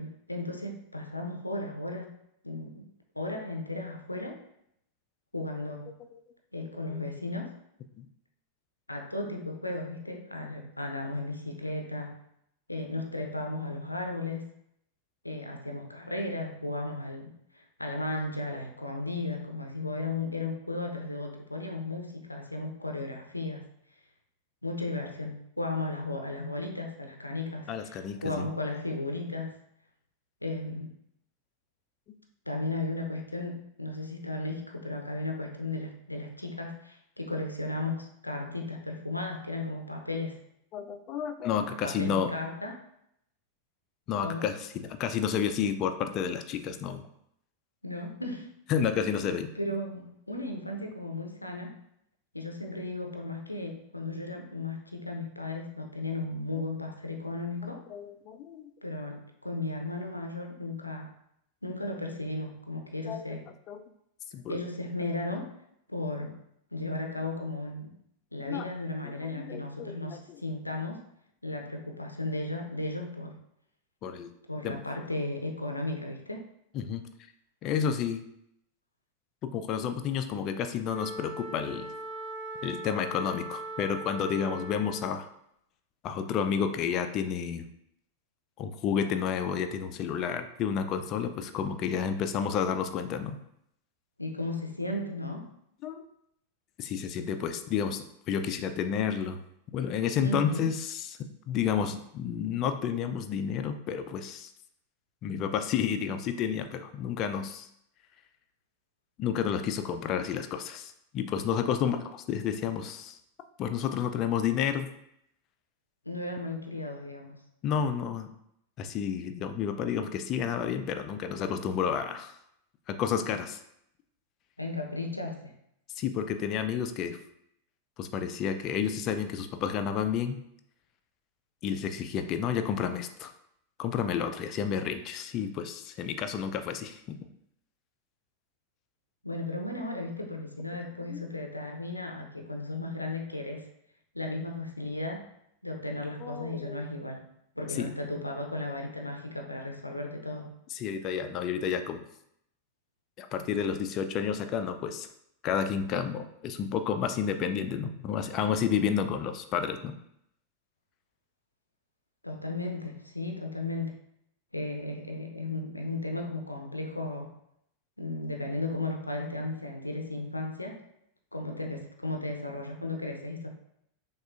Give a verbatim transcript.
Entonces pasábamos horas, horas, mm, horas enteras afuera jugando eh, con los vecinos a todo tipo de juegos, ¿viste? A la- Andamos en bicicleta, eh, nos trepamos a los árboles, eh, hacíamos carreras, jugábamos al, a la mancha, a las escondidas, como decís vos, era un, era un juego atrás de otro. Poníamos música, hacíamos coreografías, mucha diversión. Jugábamos a las, bo- a las bolitas, a las canicas, A las canicas, jugábamos sí. con las figuritas. em, También había una cuestión, no sé si estaba en México, pero acá había una cuestión de las, de las chicas que coleccionamos cartitas perfumadas, que eran como papeles, No, acá casi papeles de no. carta. No, acá ¿Cómo? casi, casi no se vio así por parte de las chicas, no. ¿No? No, casi no se ve. Pero una infancia como muy sana, y yo siempre digo, por más que cuando yo era más chica mis padres no tenían un muy buen pasar económico, pero con mi hermano mayor nunca, nunca lo percibimos, como que ellos se, Sí, por- ellos se esmeraron por llevar a cabo como un- la vida de una manera en la que nosotros nos sintamos la preocupación de ella, de ellos por, por el por la tema. parte económica, ¿viste? Ujú. Eso sí, pues como cuando somos niños como que casi no nos preocupa el, el tema económico, pero cuando digamos vemos a, a otro amigo que ya tiene un juguete nuevo, ya tiene un celular, tiene una consola, pues como que ya empezamos a darnos cuenta, ¿no? Y cómo se siente, ¿no? Si se siente, pues, digamos, yo quisiera tenerlo. Bueno, en ese Ujú. entonces, digamos, no teníamos dinero, pero pues mi papá sí, digamos, sí tenía, pero nunca nos, nunca nos las quiso comprar así las cosas. Y pues nos acostumbramos, des- decíamos, pues nosotros no tenemos dinero. No eran malcriados, digamos. No, no. Así, digamos, mi papá, digamos que sí ganaba bien, pero nunca nos acostumbró a, a cosas caras. A encapricharse. Sí, porque tenía amigos que, pues parecía que ellos sí sabían que sus papás ganaban bien y les exigían que no, ya cómprame esto, cómprame el otro, y hacían berrinches. Y pues en mi caso nunca fue así. Bueno, pero buena hora, ¿viste? Porque si no, después eso te determina a que cuando sos más grande querés la misma facilidad de obtener las cosas y ya no es igual. Porque no está Sí, tu papá con la varita mágica para resolverte todo. sí, ahorita ya, no, y ahorita ya como a partir de los dieciocho años acá, no, pues cada quien como es un poco más independiente, ¿no? Aún así, aún así viviendo con los padres, ¿no? Totalmente, sí, totalmente. Eh, eh, es un, es un tema como complejo, mm, dependiendo cómo los padres te hagan sentir esa infancia, cómo te, empe- cómo te desarrollas cuando creces y sos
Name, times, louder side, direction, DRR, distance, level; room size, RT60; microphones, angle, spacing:
voice 1, 0.0-2.1 2.4-2.9 3.2-4.4 5.3-5.9 6.5-7.5 8.9-12.2 12.7-14.5 15.2-23.7 24.6-29.6 30.4-30.9 32.5-40.4 41.8-42.7 44.2-44.5 47.8-48.5 49.0-49.2 49.6-51.8 52.3-57.8 58.8-61.1 61.6-63.5 64.5-65.5 65.9-66.4 66.7-67.9 68.3-71.0 71.4-73.4 74.5-76.4 94.2-95.5 100.2-100.7 116.1-117.4 124.6-125.5 139.2-143.7 144.1-145.3 145.6-147.2 147.6-150.5 162.2-164.0 164.5-167.3 168.0-170.8 171.3-173.5, left 2 dB, 85° left, 3 dB, 0.5 m, -35 dB
voice 2, 27.7-28.5 40.7-42.3 44.1-47.0 48.7-49.5 57.9-58.7 63.1-63.4 63.7-63.8 64.3-64.6 68.5-68.7 69.0-70.4 74.0-74.3 74.6-74.8 76.7-77.0 77.6-78.2 79.4-81.9 82.6-85.3 86.0-87.6 88.6-93.4 95.8-96.0 96.8-99.4 99.7-104.5 105.2-107.7 109.2-113.2 113.6-114.9 117.6-118.3 118.8-122.3 122.9-123.6 126.0-127.2 128.0-130.4 131.6-133.3 133.8-137.2 141.1-141.2 146.2-146.8 147.7-147.9 150.7-152.0 153.2-155.1 155.4-160.0, left 7 dB, 35° left, 8 dB, 0.4 m, -31 dB
Wind instrument woodwind instrument, 80.8-85.2, right 1 dB, 40° right, 0.7 m, -40 dB
6.0 x 2.4 x 2.4 m, 0.74 s
figure-of-eight pair, 90°, 0 cm